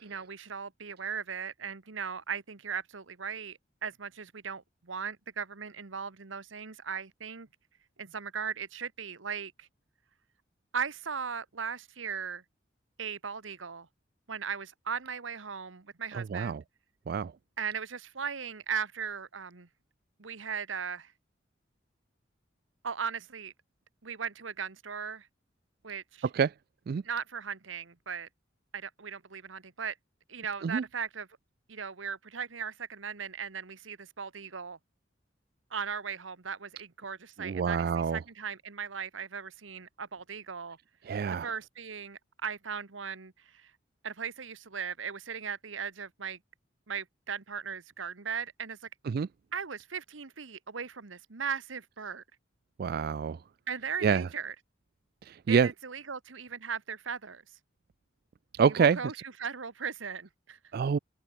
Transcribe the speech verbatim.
You know, we should all be aware of it. And, you know, I think you're absolutely right. As much as we don't want the government involved in those things, I think in some regard it should be. Like, I saw last year a bald eagle when I was on my way home with my Oh, husband, wow. Wow. and it was just flying after um, we had, uh, oh, honestly, we went to a gun store, which Okay. Mhm. not for hunting, but I don't we don't believe in hunting, but, you know, that Mhm. fact of, you know, we're protecting our Second Amendment, and then we see this bald eagle on our way home. That was a gorgeous sight, and that is the Wow. second time in my life I've ever seen a bald eagle. The Yeah. first being I found one at a place I used to live. It was sitting at the edge of my my then partner's garden bed, and it's like Mhm. I was fifteen feet away from this massive bird, Wow. and they're Yeah. endangered. It Yeah. It's illegal to even have their feathers. They will Okay. go That's to federal prison. oh.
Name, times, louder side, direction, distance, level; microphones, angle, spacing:
voice 1, 0.0-7.5 8.0-9.7 10.7-12.4 13.0-13.9 14.3-16.6 17.6-19.7 20.2-21.1 22.8-23.5 24.0-25.3 25.8-26.2 27.0-28.3 28.7-30.0 30.3-31.3 31.7-34.8 35.7-40.8 41.3-43.7 44.0-46.4 46.9-48.8 49.5-52.2 53.7-54.5 55.5-57.4 58.6-60.6, right 6 dB, 85° right, 1.2 m, -38 dB
voice 2, 16.1-16.6 17.1-17.3 26.3-26.5 26.9-27.0 30.6-30.8 37.4-38.2 41.1-41.5 49.1-49.3 52.8-53.4 54.0-54.3 55.2-55.7 58.5-59.0 60.7-61.0, right 6 dB, 50° right, 0.3 m, -27 dB
head